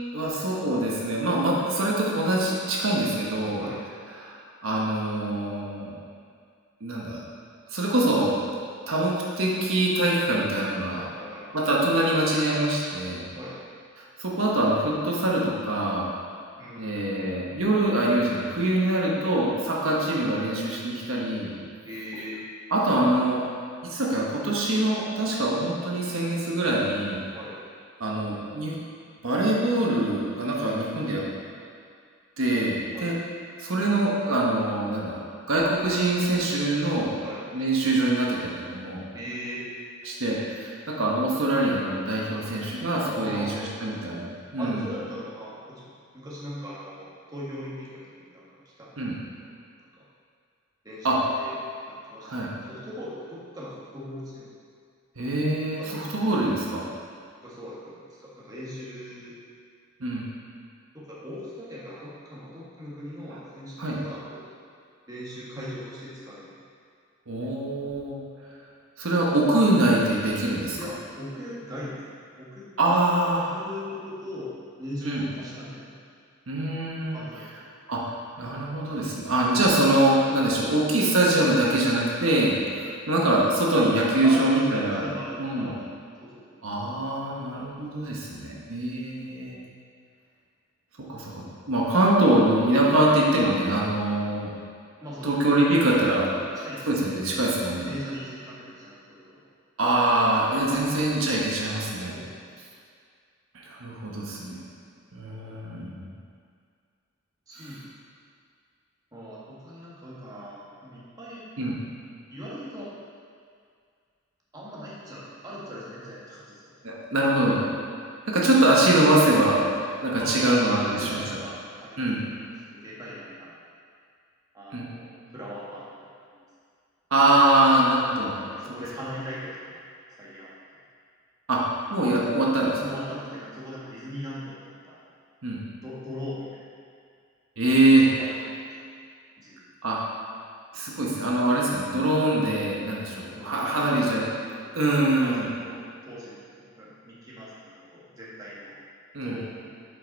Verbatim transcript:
はそうですね。まあ、ま、それと同じ近いんですけど、はい。あの、なんだ、それこそ多目的体育館みたいなのが、また隣町にありまして、そこだとあのフットサルとか、ええ、夜あ、夜じゃない、冬になるとサッカーチームが練習しに来たり、あとあの、いつだっけな、今年の確かほんとに先月ぐらいに、あの、にバレーボールがなんか日本でやって、で、それのあの、なんだ、外国人選手の練習場になってたりとかもして、なんかオーストラリアの代表選手がそこで練習してたみたいな。うあれじゃん。ないですか、あの、ま、むじ昔なんかあの、東京オリンピックの時になんか期間うん。なんか、練習あ、してやってましたよね。はい。ソフトボールか、どっかのソフトボールチームへえ、ソフトボールですか？がそうだったんですか。なんか練習うん。どっかオーストラリアかな、どっかのどっかの国の選手たはい。ちがこう、練習会場として使うみたいな。おお。それは屋内でできるんですいや、か？屋外ですね。おくああ。屋るとこと練習場をうん。足したみたいなうーん。感じなんですよ。あ、なるほどですね。あ、じゃあその、なんでしょう、大きいスタジアムだけじゃなくて、なんか外に野球あ、そう、場みたいなスタジアムあるのも、そうそうそう。ああ、なるほどですね。へえ。そっかそっか。ま、関東の田舎って言ってもね、あの、ま、そうですね。東京オリンピックだったら、そうですよね、近いですもんね。電車でいちじかんぐらいで行けちゃいますけど。ああ、え、全然じゃあ行けちゃいますね。なるほどっすね。うーん。しああ、他になんかあるかな。なんかいっぱいうん。言われるとあんまないっちゃあるっちゃあるじゃないんじゃないって感じですかね。いや、なるほど。なんかちょっと足伸ばせば、なんかま、違うのあるでしょうし。足伸ばせばありますね。うん。なんか普通にでかいなんか、あうん。の、フラワーパークとかありますね。ああ、なるほど。なんかそこで花火大会とかが最近あって。あ、もうや終わったんですか？終わったんですけど、なんかそこでなんかディズニーランドのなんか、うん。ドドローンみたいなええ。のが飛んでて、自由に。あ、すごいすね。あの、あれですかね、ドローンで、なんでしょう、は花火じゃうーん。花火をこう通してるんですよ。なんかミッキーマウスとなんかこう全体のうん。ドローン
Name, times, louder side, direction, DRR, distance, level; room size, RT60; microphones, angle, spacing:
voice 1, 0.1-3.6 4.2-4.3 4.6-6.0 6.8-7.2 7.7-8.4 8.9-11.0 11.5-13.3 14.0-16.1 16.8-21.5 22.7-23.4 23.8-27.2 28.0-28.8 29.2-31.2 32.4-33.1 33.6-35.2 35.5-37.2 37.5-39.0 40.0-44.8 49.0-49.2 51.0-51.2 52.2-52.5 55.2-56.8 60.0-60.3 63.8-64.0 67.3-68.2 69.0-70.8 72.8-73.5 75.0-75.2 76.5-77.2 77.9-78.1 78.4-85.0 85.4-85.7 86.6-89.6 91.0-94.5 95.2-96.3 96.9-97.9 99.8-102.1 103.6-104.6 105.1-106.0 107.6-107.7 111.6-111.7 116.8-117.6 118.3-119.6 120.0-121.4 122.0-122.2 124.7-124.9 127.1-128.3 131.5-132.8 135.4-135.6 137.6-138.1 139.8-140.0 140.7-144.3 144.7-145.5 149.1-149.4, right 1 dB, 85° right, -3 dB, 1.2 m, -24 dB
voice 2, 10.9-11.6 13.3-13.6 16.6-17.4 19.9-20.3 21.8-22.4 27.3-27.6 30.6-30.8 32.9-33.1 37.2-37.4 39.1-39.6 42.3-42.9 43.1-44.2 44.6-45.8 46.1-48.5 48.8-49.1 49.4-49.5 50.8-51.5 51.9-54.5 55.8-56.2 57.4-59.3 60.9-64.4 65.1-66.5 70.8-72.7 73.4-75.9 77.1-77.4 84.2-85.8 86.2-86.4 95.0-96.1 96.4-97.4 97.8-99.4 102.1-102.3 107.5-107.8 109.1-111.4 112.3-112.9 114.5-116.6 120.2-122.4 122.7-123.6 124.5-125.8 126.3-126.4 128.3-129.8 130.1-130.5 132.8-135.0 135.8-136.6 138.0-138.5 139.4-139.6 143.2-144.2 144.6-144.8 145.1-148.8 149.2-149.4, equal, 20° right, -8 dB, 1.6 m, -39 dB
8.0 x 5.8 x 4.0 m, 2.1 s
head